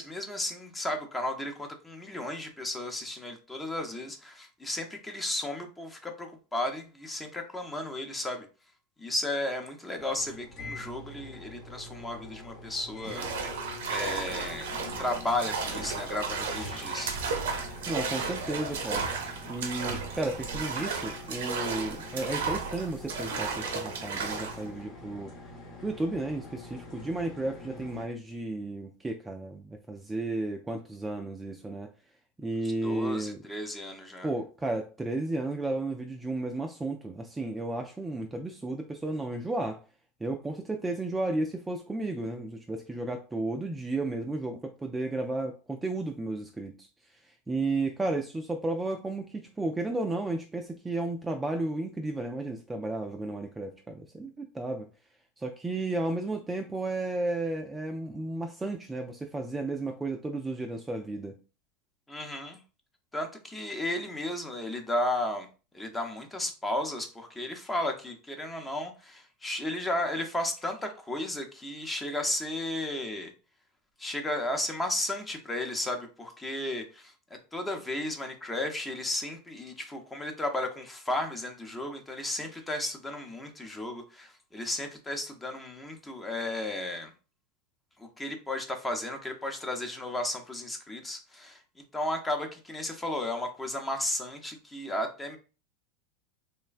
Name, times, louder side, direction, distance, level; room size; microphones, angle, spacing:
voice 1, 0.0-8.5 9.0-13.3 13.8-14.7 15.0-17.1 32.8-34.3 62.1-62.6 63.1-65.5 65.7-73.3 74.0-77.1 77.5-87.1 88.0-91.6 91.9-95.4, left 1 dB, 15° left, 0.7 m, -34 dB
sound 1, 10.0-28.0, left 2 dB, 40° left, 0.9 m, -45 dB
sound 2, 13.1-24.6, right 5 dB, 75° right, 0.6 m, -34 dB
voice 2, 17.9-19.1 19.5-25.3 25.8-31.9 32.4-33.4 34.2-39.8 40.2-54.9 55.4-61.4, right 2 dB, 15° right, 0.3 m, -33 dB
3.1 x 2.1 x 2.4 m
hypercardioid pair, 95°, 0 cm